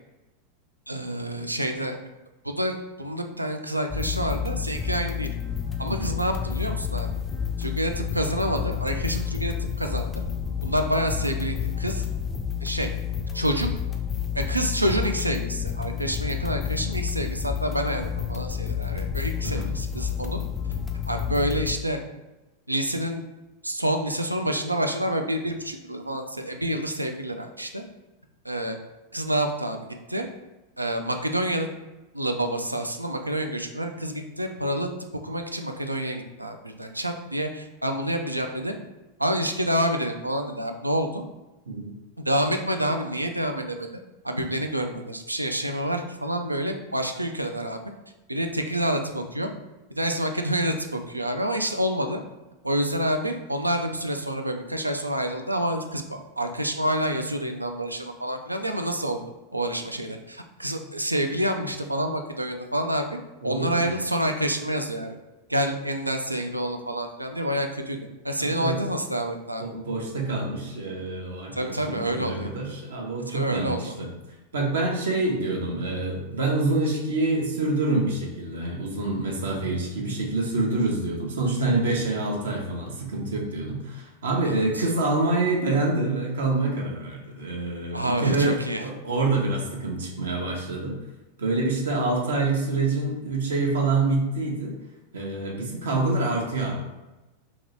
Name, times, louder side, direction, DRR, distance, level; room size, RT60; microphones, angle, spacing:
voice 1, 0.9-2.0 2.4-5.3 5.8-7.1 7.6-10.1 10.6-12.0 12.6-12.9 13.3-13.7 14.3-20.4 21.1-22.0 22.7-23.2 23.6-27.8 28.4-28.8 29.1-29.8 30.1-30.3 30.8-31.7 32.1-34.9 35.2-38.7 39.2-41.2 42.2-43.9 44.2-47.8 48.3-49.5 50.0-52.2 52.6-59.2 59.5-63.1 63.4-65.2 65.5-68.0 68.2-69.6 71.5-72.5 73.3-73.9 84.4-84.8 87.9-88.8, right 1 dB, 85° right, 5 dB, 0.3 m, -28 dB
sound 1, 3.9-21.7, left 8 dB, 15° left, 0.4 m, -30 dB
voice 2, 19.4-19.8 41.7-41.9 63.4-64.0 68.4-68.8 69.6-74.1 74.5-88.6 88.8-90.9 91.4-94.7 95.1-96.8, right 2 dB, 65° right, -1 dB, 0.7 m, -26 dB
2.8 x 2.8 x 2.9 m, 1.1 s
figure-of-eight pair, 90°, 0 cm